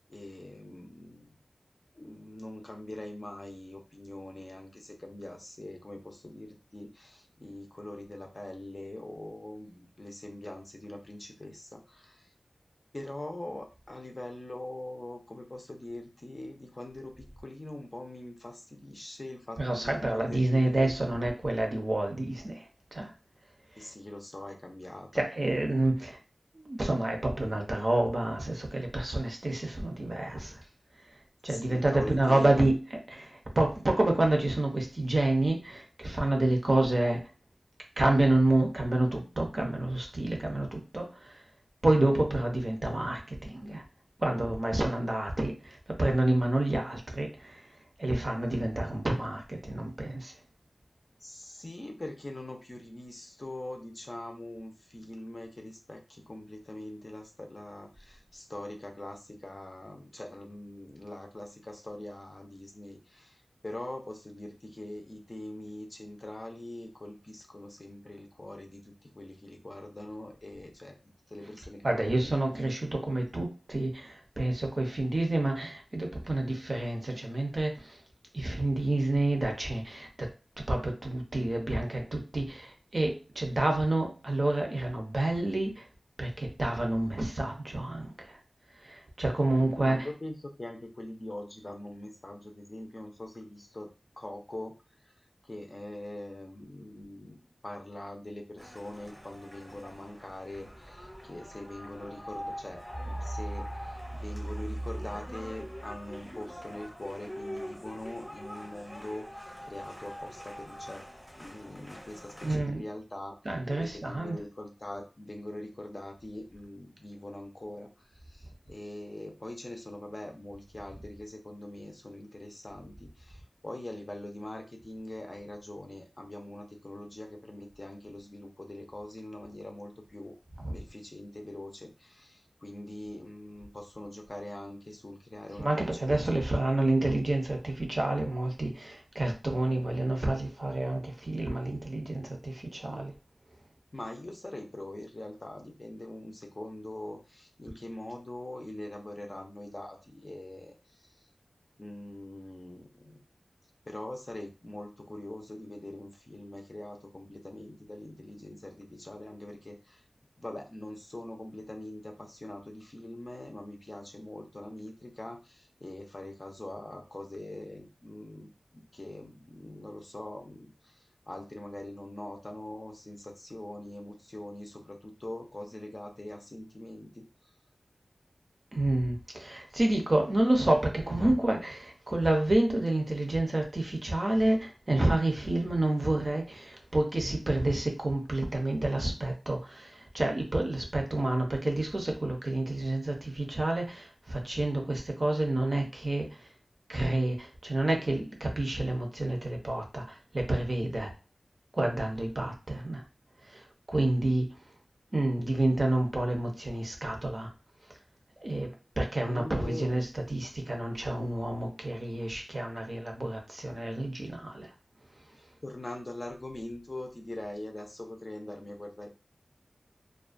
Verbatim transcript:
e non cambierei mai opinione, anche se cambiasse, come posso dirti, i colori della pelle o le sembianze di una principessa. Però a livello, come posso dirti, di quando ero piccolino un po' mi infastidisce il Lo fatto sai, di però la dover Disney adesso non è quella di Walt Disney, cioè, eh sì, lo so, è cioè, cambiata. è, mm, insomma, è proprio un'altra roba, nel senso che le persone stesse sono diverse, cioè è Sì, diventata però più una roba vedi, di... è un po', un po' come quando ci sono questi geni che fanno delle cose, che cambiano il mondo, cambiano tutto, cambiano lo stile, cambiano tutto, poi dopo però diventa marketing, quando ormai sono andati, lo prendono in mano gli altri e li fanno diventare un po' marketing, non pensi? sì, perché non ho più rivisto, diciamo, un film che rispecchi completamente la, sta- la storica classica, cioè mm, la classica storia Disney. Però posso dirti che i temi centrali colpiscono sempre il cuore di tutti quelli che li guardano e cioè di tutte le persone che Guarda, io guardano i sono film. cresciuto come tutti, penso coi film Disney, ma vedo proprio una differenza, cioè mentre i film Disney da, ce- da t- proprio tutti, da Bianca e tutti, e cioè davano, allora erano belli perché davano un messaggio anche. Cioè Ma io comunque, penso che anche quelli di oggi danno un messaggio, ad esempio, non so se hai visto Coco, che ehm, parla delle persone quando vengono a mancare, che se vengono ricordate, cioè se vengono ricordate hanno un posto nel cuore, quindi vivono in un mondo creato apposta per, cioè in questa specie di mm, realtà è e se vengono interessante. ricorda- vengono ricordati, mh, vivono ancora. E poi ce ne sono, vabbè, molti altri che secondo me sono interessanti. Poi a livello di marketing hai ragione, abbiamo una tecnologia che permette anche lo sviluppo delle cose in una maniera molto più efficiente e veloce, quindi mm, possono giocare anche sul creare Sì, una ma anche perché adesso le felicità. faranno l'intelligenza artificiale, molti cartoni vogliono farli fare anche film all'intelligenza artificiale. Ma io sarei pro in realtà, dipende un secondo in che modo elaboreranno i dati e Mm, però sarei molto curioso di vedere un film creato completamente dall'intelligenza artificiale, anche perché, vabbè, non sono completamente appassionato di film, ma mi piace molto la metrica e fare caso a cose mm, che, mm, non lo so, mm, altri magari non notano, sensazioni, emozioni, soprattutto cose legate a sentimenti. Mm. Sì, dico, non lo so perché comunque con l'avvento dell'intelligenza artificiale nel fare i film non vorrei poi che si perdesse completamente l'aspetto, cioè il- l'aspetto umano, perché il discorso è quello che l'intelligenza artificiale facendo queste cose non è che crei, cioè non è che capisce l'emozione e te le porta, le prevede guardando i pattern. Quindi mm, diventano un po' le emozioni in scatola, e perché è una provvisione Comunque, statistica, non c'è un uomo che riesce, che ha una rielaborazione originale. tornando all'argomento, ti direi adesso potrei andarmi a guardare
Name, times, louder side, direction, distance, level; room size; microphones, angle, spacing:
voice 1, 0.1-1.4 1.9-12.3 12.9-20.9 23.8-25.3 31.5-32.7 51.2-72.7 89.6-93.9 94.2-94.7 95.0-95.1 95.4-111.0 111.4-113.4 113.7-130.4 130.7-136.2 143.9-151.3 151.8-153.2 153.9-160.0 160.4-177.5 209.2-209.9 215.6-219.1, left 1 dB, 35° left, 0.5 m, -43 dB
voice 2, 19.6-23.1 25.1-26.2 26.5-30.6 31.4-32.8 33.1-37.3 38.0-41.4 41.8-43.8 44.2-47.6 48.0-50.3 71.8-78.0 78.3-80.3 80.6-85.9 86.2-88.4 88.8-90.1 112.4-112.8 113.5-114.4 130.6-130.8 135.6-143.1 178.7-196.5 196.9-201.1 201.7-203.0 203.4-204.5 205.1-207.5 208.4-208.7 209.0-214.7, right 2 dB, 45° right, 0.6 m, -29 dB
sound 1, 98.6-112.6, equal, 5° left, 0.8 m, -42 dB
2.3 x 2.2 x 2.5 m
wide cardioid pair, 75°, 0 cm